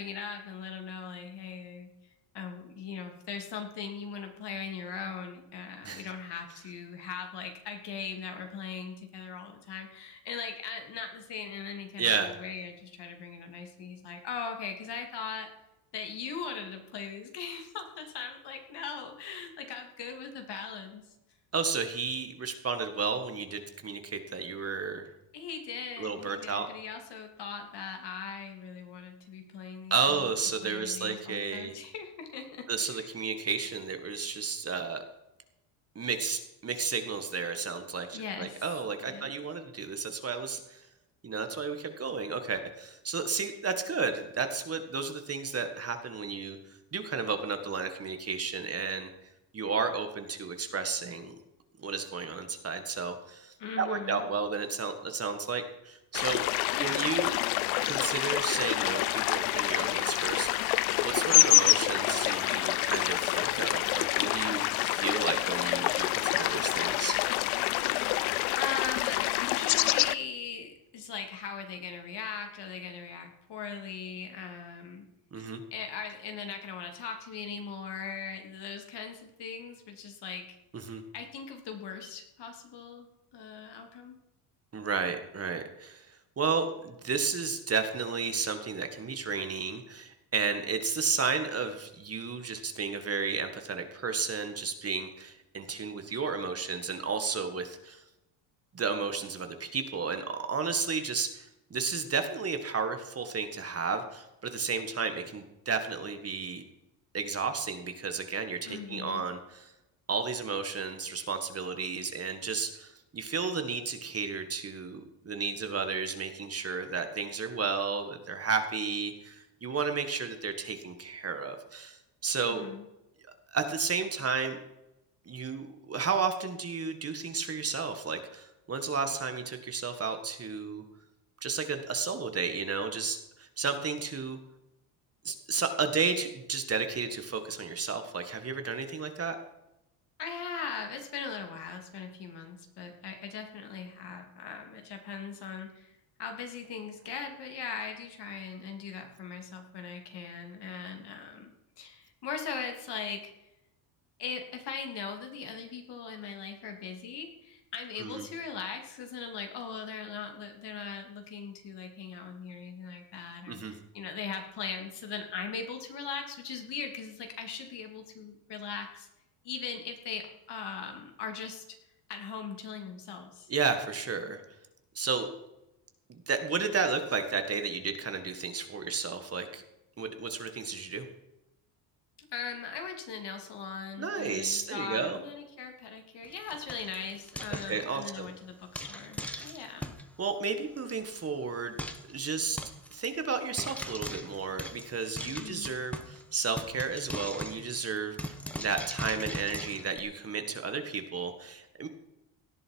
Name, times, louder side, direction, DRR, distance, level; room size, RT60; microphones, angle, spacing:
voice 1, 0.0-1.9 2.3-15.5 15.9-21.0 25.3-30.3 30.6-33.1 38.1-38.6 39.0-39.3 53.6-54.3 56.7-57.1 68.5-75.1 75.4-80.6 81.1-84.2 108.6-109.2 122.4-122.9 140.2-153.3 154.2-169.1 169.4-171.6 172.1-173.5 182.3-189.9 195.2-195.8, left 6 dB, 55° left, 4 dB, 3.1 m, -40 dB
voice 2, 12.0-12.3 21.5-25.1 26.0-26.7 29.9-31.7 32.7-35.0 36.0-40.8 41.2-46.6 46.9-49.1 49.5-51.4 51.8-56.4 56.8-57.4 57.8-67.2 75.3-75.6 80.7-81.0 84.7-98.0 98.7-106.6 107.1-109.7 110.1-122.6 123.5-124.6 125.3-130.8 131.4-134.4 135.2-139.4 158.0-158.3 163.5-163.7 173.5-174.4 175.0-175.3 176.1-179.6 180.0-181.1 184.0-185.2 187.7-188.3 189.4-189.5 190.2-191.8 192.1-192.6 192.9-201.9, right 5 dB, 30° right, 7 dB, 1.8 m, -32 dB
sound 1, 56.1-70.2, left 19 dB, 70° left, 0.7 m, -27 dB
Frying (food), 186.2-188.2 188.7-190.1 190.5-190.6 190.8-190.9 191.2-191.3 191.8-192.1 192.6-193.1 193.6-196.2 196.6-200.0, left 1 dB, 5° left, 1.2 m, -40 dB
18.0 x 11.0 x 4.7 m, 0.90 s
supercardioid pair, 100°, 50 cm